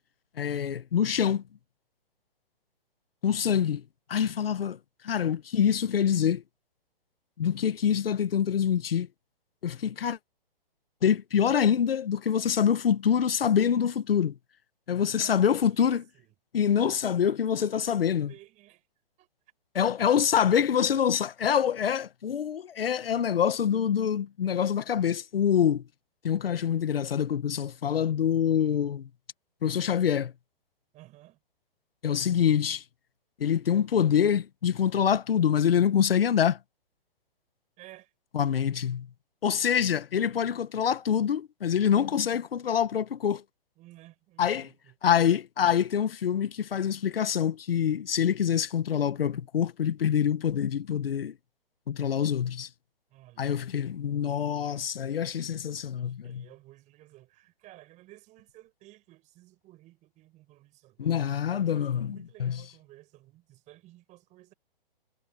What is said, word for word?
é, no chão, com sangue. Aí eu falava, cara, o que isso quer dizer? Do que que isso está tentando transmitir? Eu fiquei, cara, pior ainda do que você saber o futuro sabendo do futuro. É você saber o futuro e não saber o que você está sabendo. É, é o saber que você não sabe. É o é, é, é o negócio do, do negócio da cabeça. O, tem um que eu acho muito engraçado que o pessoal fala do professor Xavier. Uhum. É o seguinte, ele tem um poder de controlar tudo, mas ele não consegue andar é. com a mente. Ou seja, ele pode controlar tudo, mas ele não consegue controlar o próprio corpo. Uhum. Aí, aí, aí tem um filme que faz uma explicação que se ele quisesse controlar o próprio corpo, ele perderia o poder de poder controlar os outros. Olha, aí eu fiquei, nossa, aí eu achei sensacional. Cara. Aí é boa explicação. Cara, agradeço muito seu tempo, eu preciso correr, que eu tenho um compromisso agora. Nada, mano. Muito legal a conversa, muito. Espero que a gente possa conversar.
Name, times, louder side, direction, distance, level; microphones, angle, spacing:
voice 1, 0.4-1.4 3.2-3.8 4.1-4.8 5.0-6.4 7.4-9.1 9.6-10.2 11.0-14.3 14.9-16.0 16.5-18.3 19.7-25.8 26.2-29.1 29.6-30.3 32.0-32.8 33.4-36.6 38.3-39.1 39.4-43.4 44.4-44.7 45.0-51.3 51.9-52.7 53.4-56.4 61.0-62.6, left 8 dB, 80° left, 1.4 m, -25 dB
voice 2, 15.0-15.9 16.1-16.3 17.5-18.9 19.2-19.3 30.9-31.4 37.8-38.1 43.8-45.0 53.1-53.8 55.3-55.6 56.0-61.3 61.7-64.5, right 17 dB, 25° right, 7.3 m, -54 dB
hypercardioid pair, 145°, 29 cm